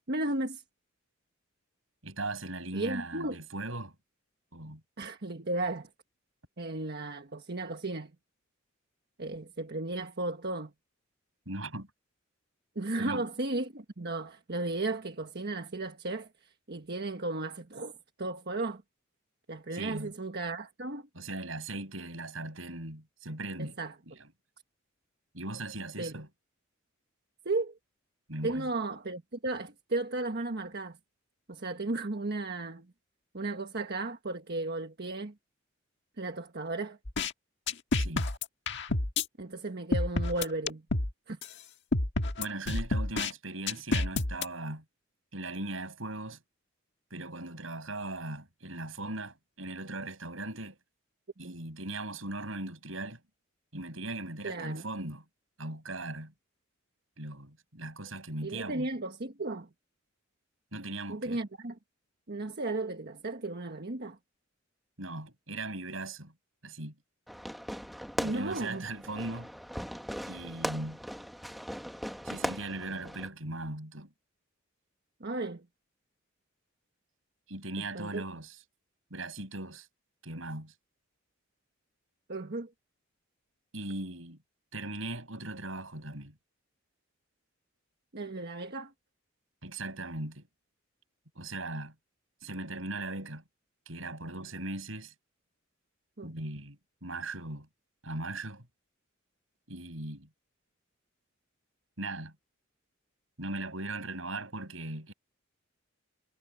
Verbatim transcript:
menos de un mes. ¿Estabas en la Y es línea muy de fuego? O- literal, en la cocina, cocina. Eh, se prendía foto. no, No, pero sí, ¿viste? Cuando los videos que cocinan así los chefs y tienen como hace ¡puf! Todo fuego. Las primeras sí, veces un cagazo. o sea, el aceite de la sartén se prende, Exacto. digamos. ¿Y vos hacías Sí. eso? Sí, Me muero. tengo, pero estoy to- tengo todas las manos marcadas. O sea, tengo una, una cosa acá porque golpeé la tostadora. Sí. Entonces me quedo como un Wolverine. Bueno, yo en esta última experiencia no estaba en la línea de fuegos, pero cuando trabajaba en la fonda, en el otro restaurante, y teníamos un horno industrial, y me tenía que meter hasta el Claro. fondo a buscar los- las cosas que ¿Y no metíamos. tenían cosito? No teníamos ¿No que, tenían nada? No sé, algo que te la acerque, alguna herramienta? no, era mi brazo, así, metiéndose hasta No. el fondo, y se sentía el olor a los pelos quemados, todo. Ay, Y te tenía todos espanté. los bracitos quemados. Ujú. Y terminé otro trabajo también, ¿El de la beca? exactamente. O sea, se me terminó la beca, que era por doce meses, Mm. de mayo a mayo, y nada, no me la pudieron renovar porque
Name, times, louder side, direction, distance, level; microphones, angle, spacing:
voice 1, 0.1-0.6 2.7-3.4 5.0-5.9 6.6-8.1 9.2-10.7 12.7-18.8 19.5-21.1 23.6-23.9 26.0-26.1 27.4-27.8 28.4-31.0 31.5-32.9 33.3-35.3 36.2-37.0 39.4-40.8 41.3-41.4 51.4-51.6 54.4-54.9 58.4-59.7 61.1-61.7 62.3-64.2 68.2-68.8 75.2-75.6 77.9-78.2 82.3-82.7 88.1-88.9 96.2-96.3, right 2 dB, 55° right, 1.4 m, -35 dB
voice 2, 2.0-3.9 4.5-4.8 11.5-11.9 13.0-13.3 19.7-20.1 21.1-23.8 24.1-24.3 25.3-26.3 28.3-28.7 38.0-38.3 42.4-44.8 45.3-46.4 47.1-50.8 51.4-53.2 53.7-55.2 55.6-56.3 57.2-58.9 60.7-61.4 65.0-66.3 66.6-66.9 68.2-69.5 70.3-71.0 72.2-74.1 77.5-78.6 79.1-79.9 80.2-80.7 83.7-84.4 84.7-86.4 89.6-90.5 91.3-91.9 92.4-93.4 93.9-95.1 96.2-97.7 98.0-98.7 99.7-100.3 102.0-102.3 103.4-105.1, right 2 dB, 75° right, 8.0 m, -39 dB
sound 1, 37.1-37.3 37.7-39.3 39.9-41.1 41.4-41.5 41.9-43.3 43.7-44.5, left 3 dB, 60° left, 1.6 m, -29 dB
Fireworks, 67.3-73.3, equal, ahead, 1.3 m, -39 dB
head